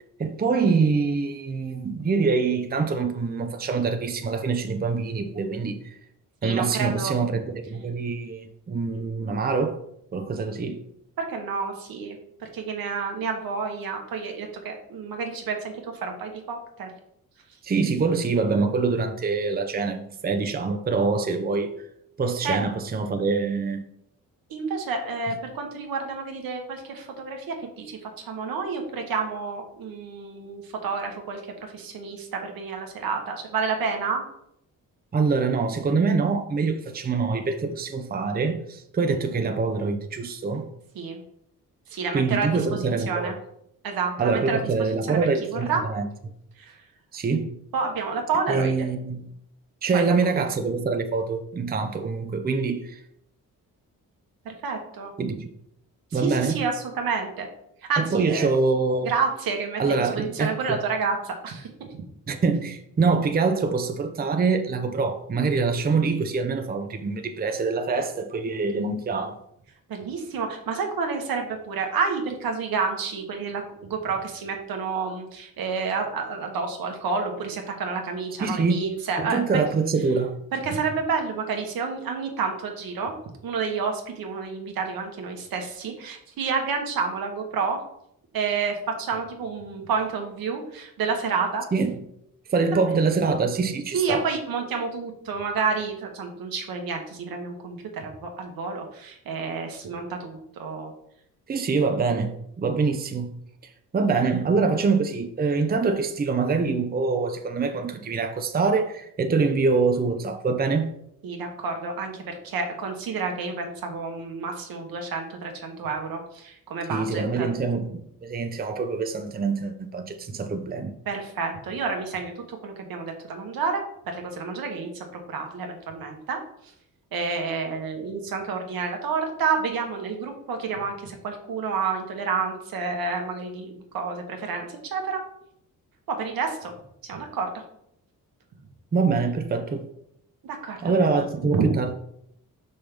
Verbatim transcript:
E poi io direi, tanto non, non facciamo tardissimo, alla fine ci sono i bambini, e quindi al Sì, non massimo possiamo credo. prendere magari un amaro, qualcosa così. Perché no? Sì, perché chi ne ha, ne ha voglia. Poi hai detto che magari ci pensi anche tu a fare un paio di cocktail. Sì, sì, quello sì, vabbè, ma quello durante la cena, il buffet, diciamo, però se vuoi post E cena possiamo fare... invece, eh, per quanto riguarda magari de- qualche fotografia, che dici? Facciamo noi oppure chiamo mm, un fotografo, qualche professionista per venire alla serata? Cioè, vale la pena? Allora, no, secondo me no, meglio che facciamo noi, perché possiamo fare... Tu hai detto che hai la Polaroid, giusto? Sì, sì, la Quindi metterò a tu puoi portare la Polaroid. disposizione. Esatto, la Allora, puoi metterò a portare la disposizione per Polaroid chi vorrà. tranquillamente. Sì? Poi abbiamo la Polaroid. E c'è Poi la mia cosa? ragazza che può fare le foto intanto comunque, quindi che Perfetto. dici? Va Sì, sì, sì, bene? assolutamente. E poi Anzi, io eh, c'ho... grazie che metti a Allora, disposizione pure la tua ecco, ragazza. no, più che altro posso portare la GoPro, magari la lasciamo lì così almeno fa un ri- riprese della festa e poi le, le montiamo. Bellissimo, ma sai quale sarebbe pure? Hai per caso i ganci, quelli della GoPro che si mettono eh, a- a- addosso al collo oppure si attaccano alla camicia, Sì, no? Le sì, pinze? ho Eh, tutta per- l'attrezzatura. Perché sarebbe bello magari se ogni, ogni tanto a giro uno degli ospiti, uno degli invitati o anche noi stessi, ci agganciamo la GoPro e facciamo tipo un point of view della serata. Sì, fare il pop della serata, sì, sì, ci Sì, e sta. poi montiamo tutto, magari cioè, non ci vuole niente, si prende un computer al, vo- al volo e si monta tutto. Sì, sì, va bene, va benissimo. Va bene, allora facciamo così. Eh, intanto ti stilo magari un po', secondo me, quanto ti viene a costare e te lo invio su WhatsApp, va bene? Sì, d'accordo, anche perché considera che io pensavo un massimo duecento trecento euro come Sì, secondo me budget. rientriamo, rientriamo proprio pesantemente nel budget, senza problemi. Perfetto, io ora mi segno tutto quello che abbiamo detto da mangiare, per le cose da mangiare che inizio a procurarle eventualmente. E inizio anche a ordinare la torta, vediamo nel gruppo, chiediamo anche se qualcuno ha intolleranze, magari di cose, preferenze, eccetera. Poi per il resto siamo d'accordo. Va bene, perfetto. D'accordo. Allora, ci vediamo più tardi.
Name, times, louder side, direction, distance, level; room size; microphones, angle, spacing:
voice 1, 0.2-6.0 6.4-9.8 10.1-10.8 17.6-21.7 22.2-23.8 35.1-40.7 42.1-43.4 44.2-46.1 47.1-47.5 48.5-49.3 49.8-53.0 55.2-55.5 56.1-56.6 58.0-59.1 59.8-60.8 62.3-69.4 78.4-78.8 79.2-80.4 91.7-92.0 92.5-94.3 101.5-103.3 103.9-110.9 116.9-117.9 118.2-120.9 138.9-139.9 140.8-141.9, right 4 dB, 25° right, 0.6 m, -25 dB
voice 2, 6.4-7.1 8.9-9.0 11.2-16.9 22.4-22.6 24.5-34.2 40.9-41.2 41.9-42.5 43.1-43.3 43.8-45.8 46.6-46.8 47.7-48.9 49.9-50.0 54.4-55.1 56.1-57.5 57.9-58.5 59.0-62.0 69.9-79.6 80.5-83.1 83.4-87.8 88.3-91.7 93.9-100.9 111.2-117.6 121.1-126.4 127.1-135.2 136.1-136.7 137.0-137.5 140.4-140.9 141.5-141.7, right 5 dB, 75° right, 1.2 m, -29 dB
5.6 x 5.3 x 3.4 m
cardioid pair, 75°, 35 cm